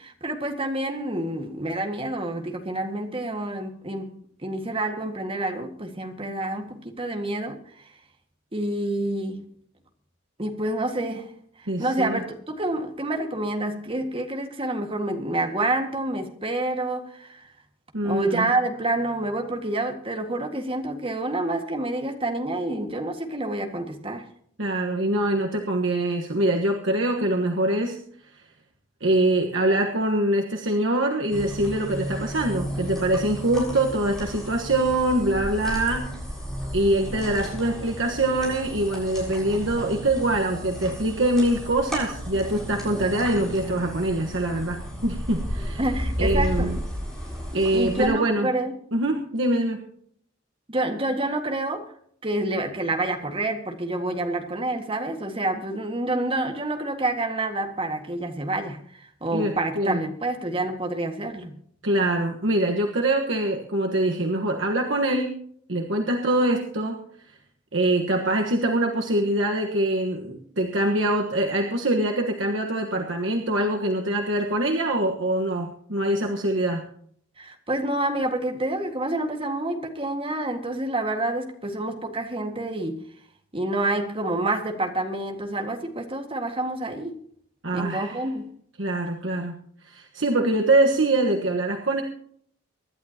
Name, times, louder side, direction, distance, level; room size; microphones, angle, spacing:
voice 1, 0.0-7.8 8.5-9.5 10.4-11.3 11.6-17.5 18.0-24.3 45.8-46.8 47.5-48.7 50.7-51.9 52.2-61.5 77.4-83.0 83.5-87.1 87.7-88.5, right 2 dB, 25° right, 1.8 m, -28 dB
voice 2, 11.7-12.2 17.9-18.5 24.6-28.0 28.3-28.4 29.0-36.1 36.7-45.8 46.2-46.8 47.5-48.5 48.9-49.8 59.3-60.0 61.8-65.4 65.7-67.0 67.7-76.9 87.6-88.2 88.8-89.6 89.8-92.0, right 1 dB, 65° right, 1.3 m, -24 dB
sound 1, 31.3-48.1, equal, ahead, 6.9 m, -33 dB
25.0 x 11.5 x 2.9 m
head